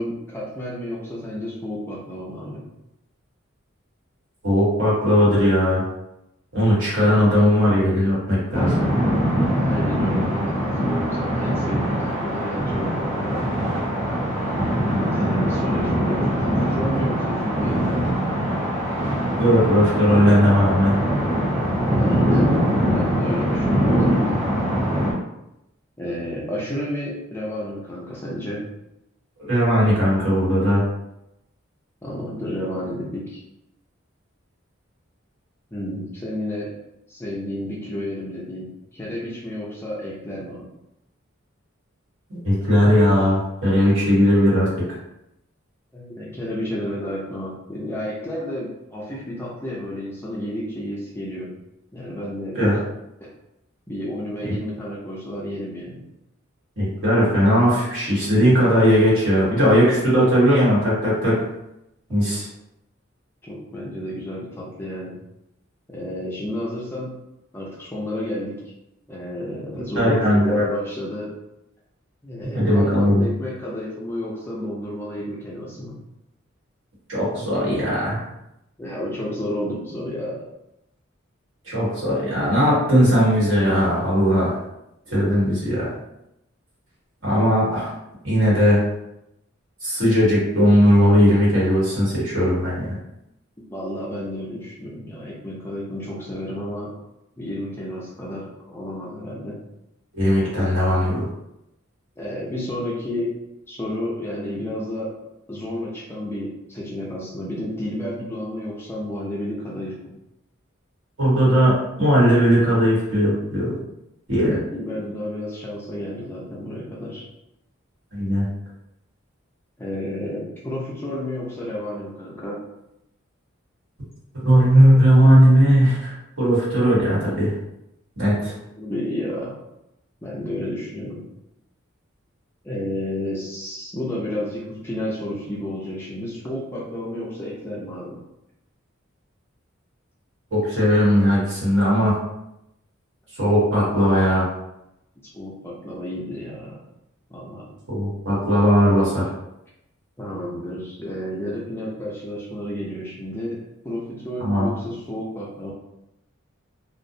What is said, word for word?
Katmer mi yoksa sence soğuk baklava mı abi? Soğuk baklavadır ya. Onu çıkaran adamın var ya, elini öpmek lazım. Aynen öyle. Soğuk zaten en sevdiğimiz baklavadan çok. Sana bir soru sorayım. Şu an yoksa Türkiye'de. Yok, başkalarına var mı? Ben de öyle düşünüyorum o zaman. Ee, aşure mi revani mi kanka sence? Revani kanka burada da. Tamamdır, revani dedik. Hmm, senin yine sevdiğin bir kilo yerim dediğin kerebiç mi yoksa ekler mi abi? Ekler ya. Benim üçte gidebilir artık. Ben kerebiçe de veda etmem abi. Ya ekler de hafif bir tatlı ya, böyle insanı yedikçe yesi geliyor. Yani ben de Evet. özellikle bir önüme Ek- yirmi tane koysalar yerim yani. Ekler fena hafif bir şey. İstediğin kadar ye geç ya. Bir de ayaküstü de atabiliyorsun ya. Tak tak tak. Mis. Çok bence de güzel bir tatlı yani. Ee, şimdi hazırsan artık sonlara geldik. Ee, Gel zorlu sorular kanka. başladı. Ee, Hadi kaymaklı bakalım. ekmek kadayıfı mı yoksa dondurmalı irmik helvası mı? Çok zor ya. Ya bu çok zor oldu bu soru ya. Çok zor ya. Ne yaptın sen bize ya? Allah. Bitirdin bizi ya. Ama yine de sıcacık dondurmalı irmik helvasını seçiyorum ben ya. Vallahi ben de öyle düşünüyorum ya. Ekmek kadayıfını çok severim ama bir irmik helvası kadar olamaz herhalde. İrmikten devam ediyorum. Ee, bir sonraki soru yani biraz da zorla çıkan bir seçenek aslında. Bir de Dilber dudağı mı yoksa muhallebili kadayıf mı? Burada da muhallebili kadayıf diyor, diyor diyelim. Dilber dudağı biraz şansa geldi zaten buraya kadar. Aynen. Ee, profiterol mü yoksa revani mi kanka? Rol mü revani mi? Profiterol ya tabii. Net. Bir ya, ben de öyle düşünüyorum. Ee, s- bu da birazcık final sorusu gibi olacak şimdi. Soğuk baklava mı yoksa ekler mi abi? Çok severim her ikisini de ama soğuk baklava ya. Soğuk baklava iyidir ya. Valla. Soğuk baklava ağır basar. Tamamdır. Ee, yarı final karşılaşmaları geliyor şimdi. Profiterol mü Ama yoksa soğuk baklava mı?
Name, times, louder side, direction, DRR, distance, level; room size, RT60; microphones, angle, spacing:
voice 1, 0.0-2.6 9.6-13.5 15.1-18.1 21.9-22.5 22.9-24.4 26.0-28.6 32.0-33.4 35.7-36.7 37.1-40.7 45.9-51.5 51.9-52.7 53.9-56.0 63.4-65.2 65.9-67.2 67.5-68.5 69.1-71.3 72.2-76.0 78.8-80.4 93.7-96.9 97.4-99.6 102.2-103.3 103.7-105.1 105.5-110.1 114.4-117.3 119.8-122.6 128.8-129.5 130.2-131.2 132.6-138.2 145.3-146.8 147.3-147.7 150.2-153.6 153.8-155.7, left 1 dB, 10° left, -5 dB, 0.4 m, -31 dB
voice 2, 4.4-5.8 6.5-8.8 19.4-20.9 29.5-30.8 42.4-44.7 52.5-52.8 54.4-54.5 56.8-61.4 62.1-62.5 70.0-70.6 72.5-73.2 77.1-78.2 81.7-84.6 85.1-85.9 87.2-87.9 88.2-88.8 89.8-92.9 100.1-101.3 111.2-113.7 114.3-114.6 118.1-118.4 124.3-127.5 128.2-128.5 140.5-142.1 143.4-144.5 147.9-149.3 154.4-154.7, equal, 70° right, -7 dB, 1.2 m, -18 dB
sound 1, 8.5-25.1, equal, 35° right, 0.7 m, -22 dB
2.5 x 2.0 x 2.6 m, 0.86 s
head